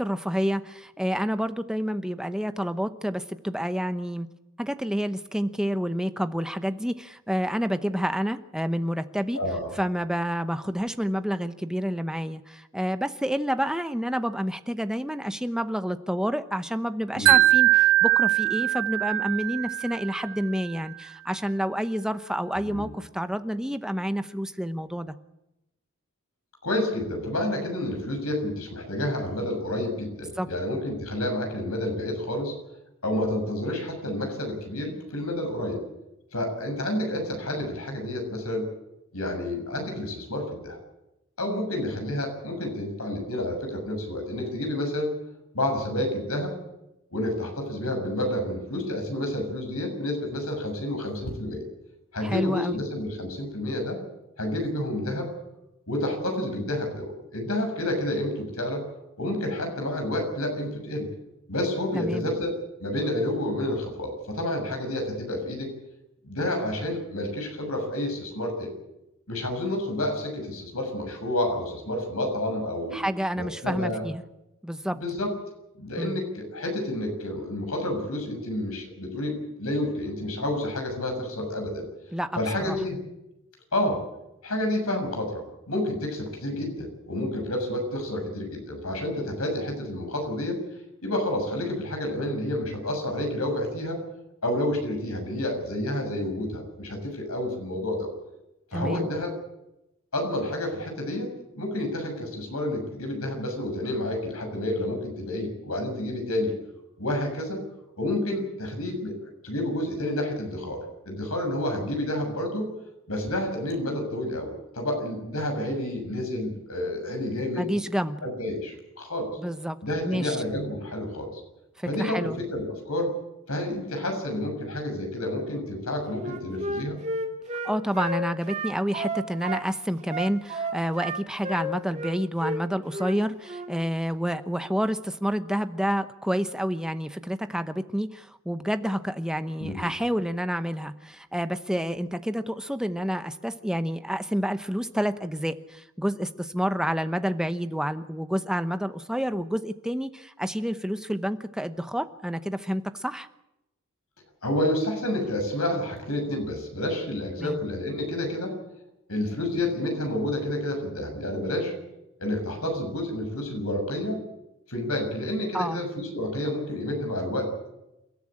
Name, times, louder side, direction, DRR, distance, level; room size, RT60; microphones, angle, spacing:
voice 1, 0.0-4.3 4.6-9.4 9.8-25.1 30.4-30.5 52.2-52.8 62.0-62.2 72.9-74.2 74.6-75.0 76.0-76.2 82.1-82.8 98.7-99.1 117.6-118.2 119.4-119.8 120.0-120.4 121.8-122.4 127.6-153.3 157.4-157.6 165.5-165.8, equal, 5° right, 9 dB, 0.8 m, -29 dB
voice 2, 9.3-9.7 17.1-17.4 22.6-22.9 26.6-32.5 33.0-35.8 36.3-38.7 39.1-40.8 41.4-45.2 45.5-46.5 47.1-51.6 52.1-54.0 54.4-55.3 55.9-58.8 59.2-61.1 61.5-62.5 62.8-65.7 66.2-68.7 69.3-73.0 73.4-74.0 75.0-75.3 75.8-81.9 82.3-83.0 83.7-84.0 84.4-90.6 91.0-94.0 94.4-98.1 98.7-99.3 100.1-106.5 107.0-107.6 108.0-109.1 109.4-112.7 113.1-117.7 118.2-119.3 119.8-121.4 121.8-123.2 123.5-127.0 139.6-139.9 154.4-158.5 159.1-161.7 162.2-164.2 164.7-167.7, left 1 dB, 80° left, 3 dB, 6.8 m, -29 dB
Wind chime, 17.3-20.4, right 15 dB, 70° right, 2.1 m, -21 dB
Wind instrument woodwind instrument, 126.2-129.6 130.1-132.1 132.4-132.6 132.9-133.2 133.4-133.7, right 1 dB, 30° right, 2.4 m, -31 dB
28.5 x 13.5 x 8.7 m, 0.90 s
head